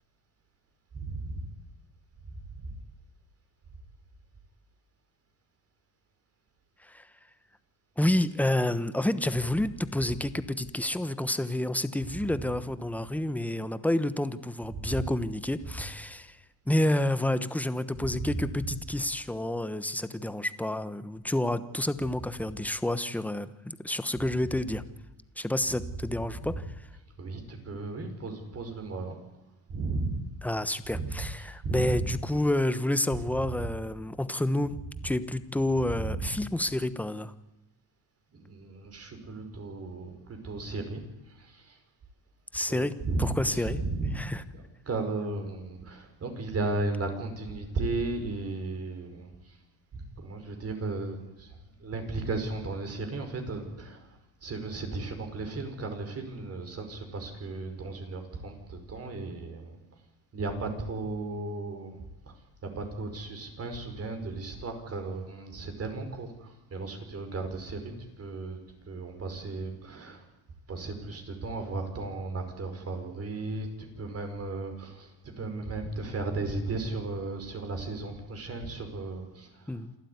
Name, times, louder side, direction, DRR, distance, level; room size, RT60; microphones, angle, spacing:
voice 1, 0.9-1.4 2.5-2.7 10.0-10.1 12.0-12.5 14.7-15.1 15.6-15.8 18.0-18.7 24.2-24.7 25.8-26.6 27.2-29.2 29.7-30.2 30.9-32.2 33.3-33.7 35.0-35.1 35.6-36.4 38.3-41.0 41.3-41.8 42.7-44.2 44.5-49.6 49.9-54.1 54.4-59.8 60.3-62.0 62.3-62.4 62.6-70.3 70.7-79.8, right 3 dB, 35° right, 6 dB, 5.4 m, -35 dB
voice 2, 8.0-16.4 16.7-24.8 25.4-26.6 30.4-37.3 42.5-42.9 43.2-43.8 44.1-44.4 79.7-79.9, left 1 dB, 5° left, 13 dB, 1.1 m, -29 dB
27.5 x 13.0 x 9.6 m, 1.0 s
cardioid pair, 115°, 43 cm